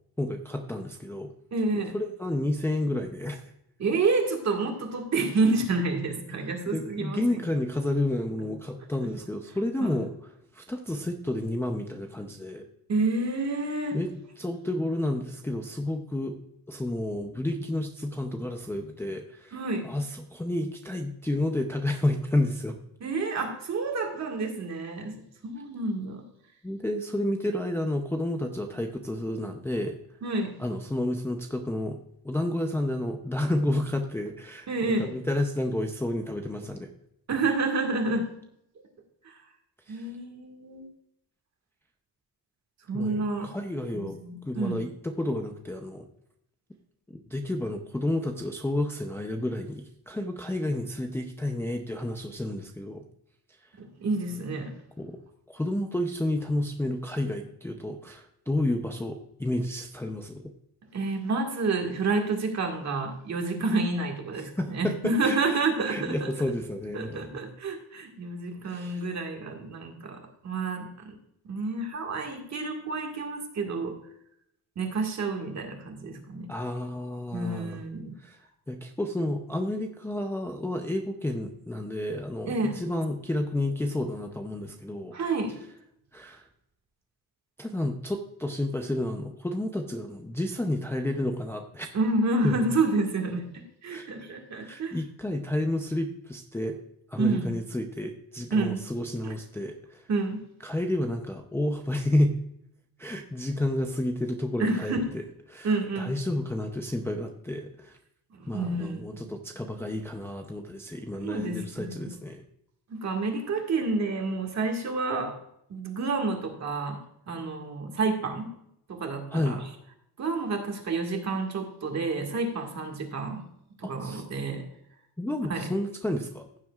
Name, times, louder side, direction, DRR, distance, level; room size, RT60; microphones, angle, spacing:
voice 1, 0.2-1.3 1.9-3.4 6.7-10.1 10.5-12.6 13.9-14.1 14.4-16.4 16.7-22.8 26.6-30.0 30.6-32.0 32.2-36.9 39.9-40.1 42.9-44.2 44.5-46.1 47.1-53.0 55.0-55.2 55.5-60.4 64.3-65.4 65.9-67.4 68.6-69.0 76.5-77.8 78.2-78.4 78.7-85.2 86.1-86.4 87.6-91.9 92.4-92.5 93.9-94.1 94.6-96.8 97.1-100.1 100.6-102.4 103.0-105.0 105.5-108.0 108.5-112.4 119.3-119.6 123.8-124.3 125.2-126.5, left 1 dB, 5° left, 3 dB, 0.6 m, -30 dB
voice 2, 1.5-1.9 3.8-7.4 9.8-10.0 12.9-14.0 19.5-19.9 23.0-26.3 30.2-30.6 34.7-35.1 37.3-38.3 39.2-39.4 39.9-40.9 42.9-43.5 43.9-44.8 53.8-54.7 60.9-66.3 66.9-71.2 71.5-74.0 74.8-76.5 77.3-78.1 82.5-82.8 85.1-85.6 91.9-95.0 97.2-97.6 98.5-98.8 99.2-99.3 100.1-100.4 104.6-105.1 105.6-106.1 108.3-109.2 111.2-112.1 112.9-115.3 115.7-117.0 117.3-118.5 118.9-119.6 120.2-123.4 123.8-124.7 125.5-125.7, right 3 dB, 40° right, 3 dB, 1.8 m, -29 dB
15.5 x 7.5 x 2.4 m, 0.76 s
cardioid pair, 165°, 41 cm